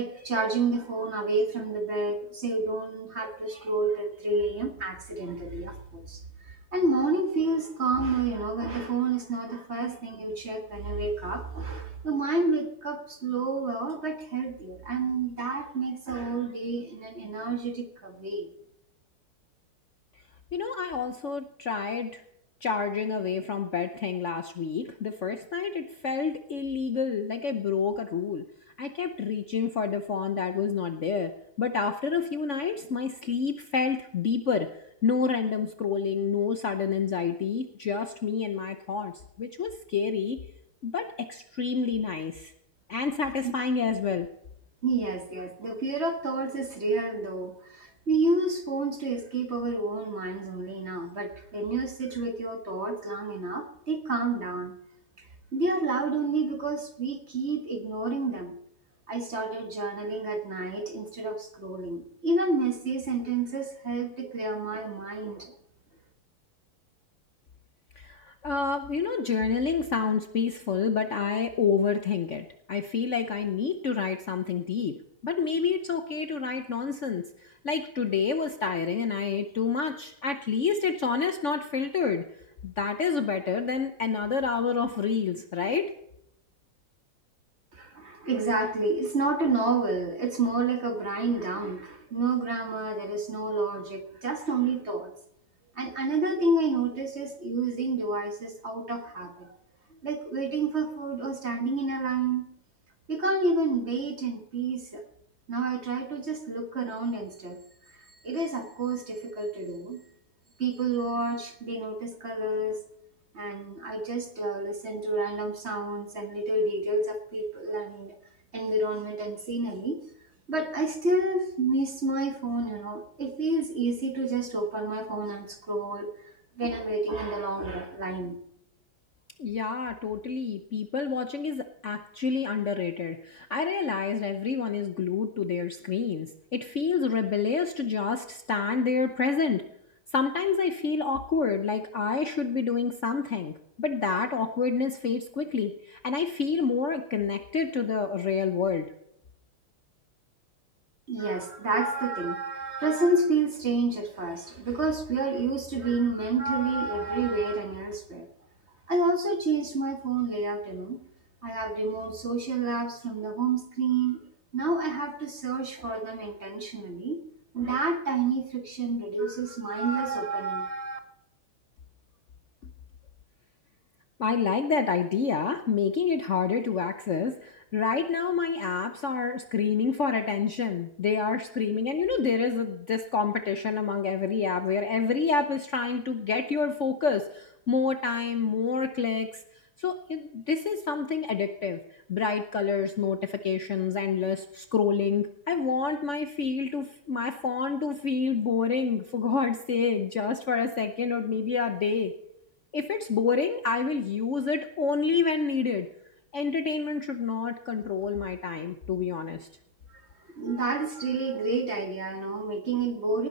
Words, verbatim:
like charging the phone away from the bed so you don't have to scroll till three a m accidentally, of course. And morning feels calmer, you know, when the phone is not the first thing you check when you wake up. Your mind wakes up slower but healthier, and that makes the whole day in an energetic way. You know, I also tried charging away from bed thing last week. The first night it felt illegal, like I broke a rule. I kept reaching for the phone that was not there. But after a few nights, my sleep felt deeper. No random scrolling, no sudden anxiety, just me and my thoughts, which was scary but extremely nice and satisfying as well. Yes, yes. The fear of thoughts is real though. We use phones to escape our own minds only now, but when you sit with your thoughts long enough, they calm down. They are loud only because we keep ignoring them. I started journaling at night instead of scrolling. Even messy sentences help to clear my mind. Uh, you know, journaling sounds peaceful, but I overthink it. I feel like I need to write something deep. But maybe it's okay to write nonsense. Like today was tiring and I ate too much. At least it's honest, not filtered. That is better than another hour of reels, right? Exactly. It's not a novel, it's more like a brain dump. No grammar, there is no logic, just only thoughts. And another thing I noticed is using devices out of habit, like waiting for food or standing in a line. We can't even wait in peace. Now I try to just look around instead. It is, of course, difficult to do. People watch, they notice colors, and I just uh, listen to random sounds and little details of people and environment and scenery. But I still miss my phone, you know. It feels easy to just open my phone and scroll when I'm waiting in the long line. Yeah, totally. People watching is actually underrated. I realized everyone is glued to their screens. It feels rebellious to just stand there present. Sometimes I feel awkward, like I should be doing something, but that awkwardness fades quickly, and I feel more connected to the real world. Yes, that's the thing. Presence feels strange at first because we are used to being mentally everywhere and elsewhere. I also changed my phone layout, you know. I have removed social apps from the home screen. Now I have to search for them intentionally. That tiny friction reduces mindless opening. I like that idea, making it harder to access. Right now, my apps are screaming for attention. They are screaming, and you know, there is a, this competition among every app where every app is trying to get your focus, more time, more clicks. So, it, this is something addictive. Bright colors, notifications, endless scrolling. I want my feel to my phone to feel boring for God's sake, just for a second or maybe a day. If it's boring, I will use it only when needed. Entertainment should not control my time, to be honest. That is really great idea, you know, making it boring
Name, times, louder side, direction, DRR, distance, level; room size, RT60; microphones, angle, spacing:
voice 1, 0.0-18.5 43.4-43.6 44.8-54.7 55.5-58.5 59.1-65.5 87.7-95.1 95.7-99.5 99.9-102.4 103.1-105.0 105.5-107.6 108.0-110.0 110.6-112.8 113.3-118.2 118.5-120.0 120.5-128.4 151.1-158.3 158.9-161.0 161.4-164.2 164.5-167.2 167.5-171.0 210.3-213.3, right 3 dB, 35° right, 5 dB, 1.7 m, -29 dB
voice 2, 20.5-22.2 22.6-28.4 28.8-31.3 31.6-34.7 35.0-39.1 39.4-40.4 40.8-42.5 42.9-44.3 68.0-74.9 75.2-82.2 82.6-85.9 129.4-139.6 140.1-148.9 174.2-189.4 189.8-191.8 192.1-202.1 202.7-205.9 206.3-209.5, left 5 dB, 90° left, 7 dB, 0.6 m, -28 dB
18.5 x 11.0 x 4.1 m, 0.78 s
omnidirectional pair, 2.4 m